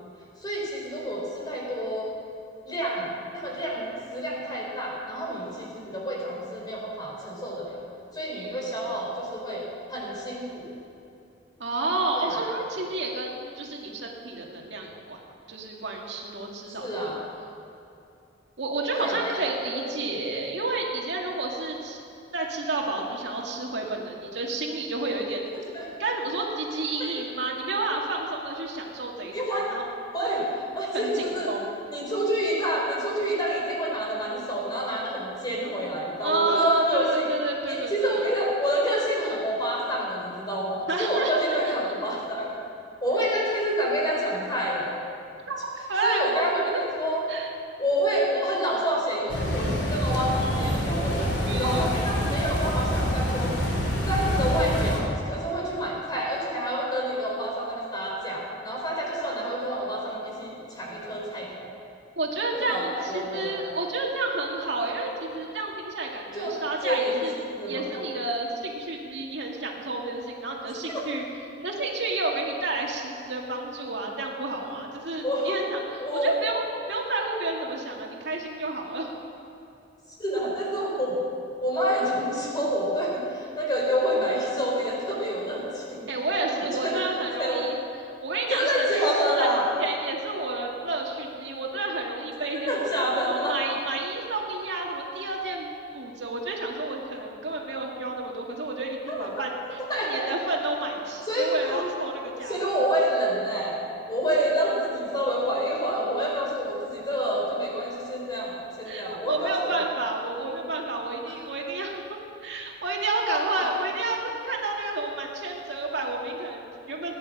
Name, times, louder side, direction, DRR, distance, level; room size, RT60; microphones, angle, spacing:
voice 1, 0.4-2.1 2.6-7.8 8.1-9.6 9.9-10.6 12.2-12.4 16.8-17.2 19.0-19.4 19.7-19.8 25.7-25.9 27.0-27.1 29.3-29.7 30.1-30.4 30.7-31.5 31.9-37.3 37.7-42.6 43.0-44.9 46.0-46.7 47.0-47.2 47.8-53.5 54.1-61.7 62.5-63.6 66.3-66.5 66.8-67.8 70.9-71.0 75.2-75.6 76.0-76.3 80.2-81.1 81.6-86.1 86.5-87.0 87.4-87.6 88.5-89.6 92.7-93.8 99.1-99.3 99.9-100.3 101.2-101.8 102.5-103.8 104.1-109.8 110.5-110.7 111.3-111.4 113.3-113.6, equal, 25° left, -3 dB, 4.5 m, -28 dB
voice 2, 8.3-8.7 11.6-15.2 15.5-17.1 18.6-22.0 22.3-25.4 26.0-29.9 30.9-31.9 36.2-38.2 40.9-41.7 45.5-45.6 45.9-46.4 46.7-46.9 47.3-47.5 51.4-52.5 62.2-67.3 67.7-71.2 71.6-79.1 86.1-87.7 88.2-88.9 89.4-89.5 89.8-92.9 93.2-102.6 108.9-112.0 112.4-117.2, right 2 dB, 75° right, -1 dB, 2.2 m, -30 dB
sound 1, 49.3-55.0, equal, 80° left, 3.3 m, -26 dB
16.5 x 10.5 x 7.8 m, 2.6 s
head